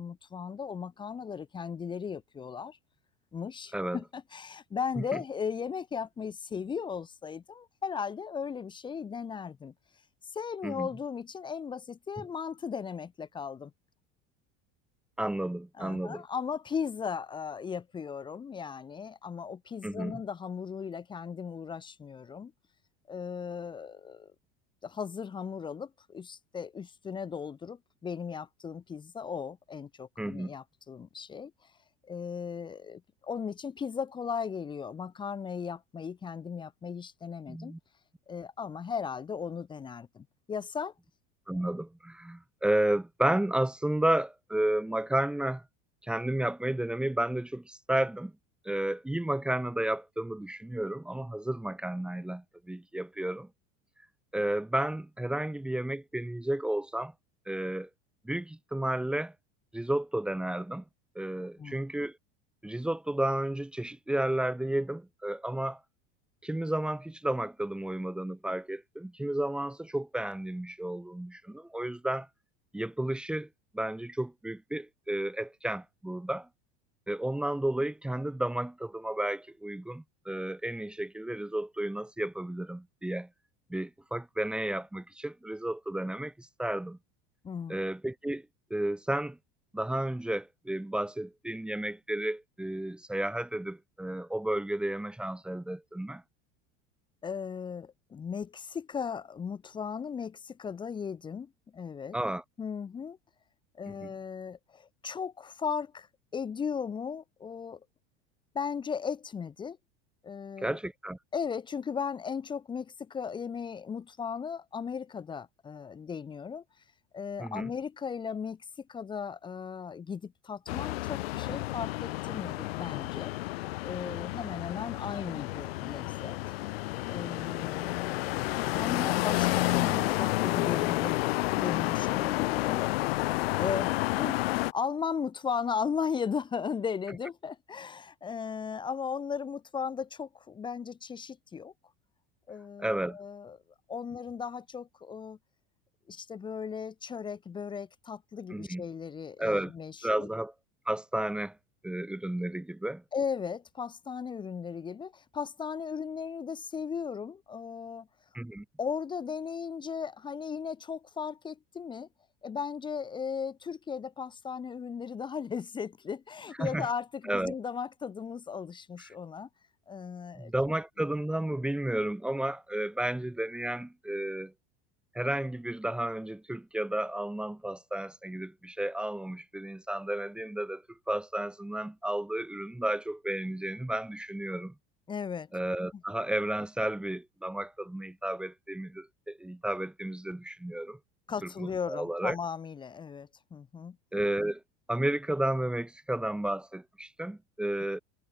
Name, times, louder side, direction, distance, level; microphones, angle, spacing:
voice 1, 0.0-2.8 3.3-9.7 10.3-13.7 15.8-22.5 23.1-24.3 24.8-31.7 32.0-37.7 38.3-40.9 61.6-61.8 87.4-87.8 97.2-102.2 102.6-103.2 103.7-106.1 106.3-107.8 108.5-109.8 110.2-110.8 111.3-116.6 117.1-123.3 123.8-126.4 127.1-128.0 128.7-131.2 131.5-132.8 133.6-141.7 142.5-143.6 143.9-145.4 146.1-150.3 153.1-158.1 158.8-162.1 162.4-169.5 169.9-170.5 185.1-185.5 191.3-194.0, left 6 dB, 15° left, 2.7 m, -36 dB
voice 2, 15.2-16.2 19.8-20.2 30.2-30.5 37.5-37.8 41.5-45.6 46.0-48.3 48.6-53.5 54.3-57.1 57.5-57.9 58.2-59.3 59.7-60.8 61.1-62.2 62.6-65.8 66.4-72.3 72.7-73.5 73.7-76.5 77.1-83.3 83.7-87.0 87.7-88.4 88.7-89.4 89.7-96.2 102.1-102.4 103.9-104.1 110.6-111.2 117.4-117.7 142.8-143.2 148.5-148.8 149.4-149.7 150.0-150.5 150.9-151.6 151.8-153.0 158.3-158.6 166.6-166.9 167.3-167.5 170.3-174.5 175.1-184.7 185.5-191.0 191.4-192.4 194.1-194.6 194.9-198.0, right 1 dB, 5° right, 2.8 m, -32 dB
sound 1, 120.7-134.7, left 20 dB, 80° left, 1.3 m, -30 dB
supercardioid pair, 170°, 30 cm